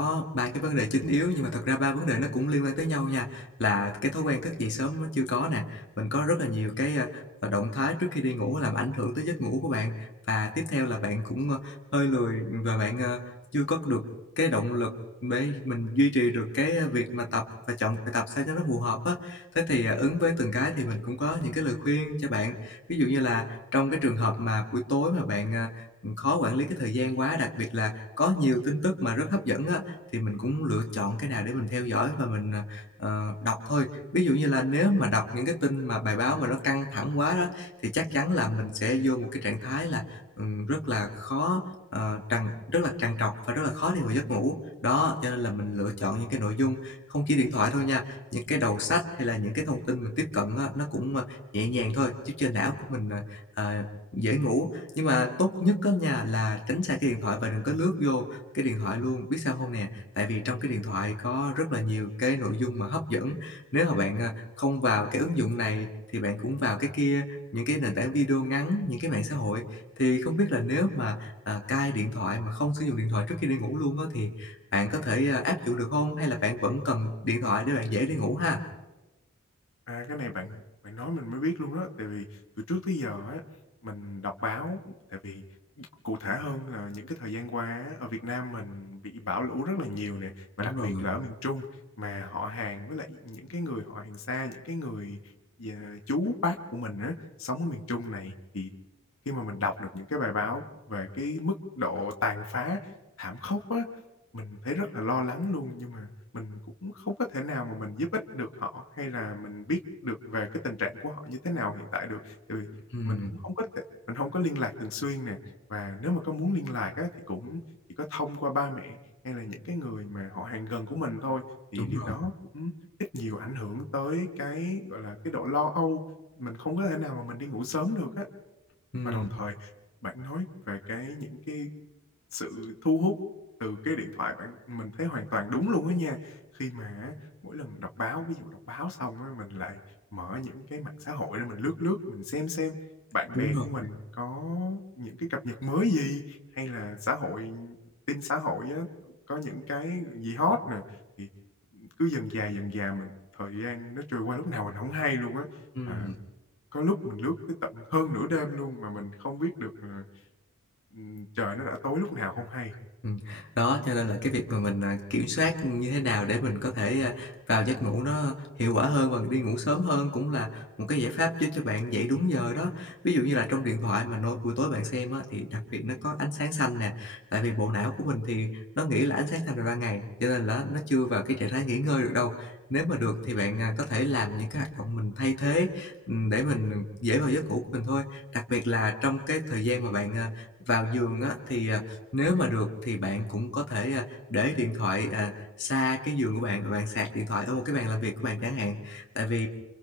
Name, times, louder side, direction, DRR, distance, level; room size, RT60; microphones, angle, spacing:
voice 1, 0.0-13.2 13.5-14.1 14.4-14.9 15.2-23.4 23.7-41.6 41.9-64.3 64.6-78.6 90.6-91.0 112.9-113.3 121.8-122.1 128.9-129.3 143.3-143.6 155.8-156.1 163.0-191.8 192.1-194.0 194.3-195.3 195.6-199.5, left 2 dB, 55° left, 2 dB, 2.2 m, -28 dB
voice 2, 79.9-82.2 82.7-83.4 83.8-85.4 85.8-91.6 92.0-95.2 95.6-98.7 99.2-102.9 103.2-103.9 104.3-112.7 113.0-113.7 114.1-115.4 115.7-117.6 118.0-119.0 119.2-121.4 121.7-122.7 123.1-126.0 126.4-128.3 129.0-129.7 130.0-131.7 132.3-133.2 133.6-137.1 137.4-139.8 140.1-142.7 143.1-147.8 148.1-148.9 149.3-150.8 151.2-151.3 151.7-155.5 155.9-156.1 156.7-157.4 157.6-160.0 160.9-162.7, left 2 dB, 80° left, 4 dB, 1.6 m, -32 dB
29.5 x 27.0 x 3.5 m, 1.0 s
head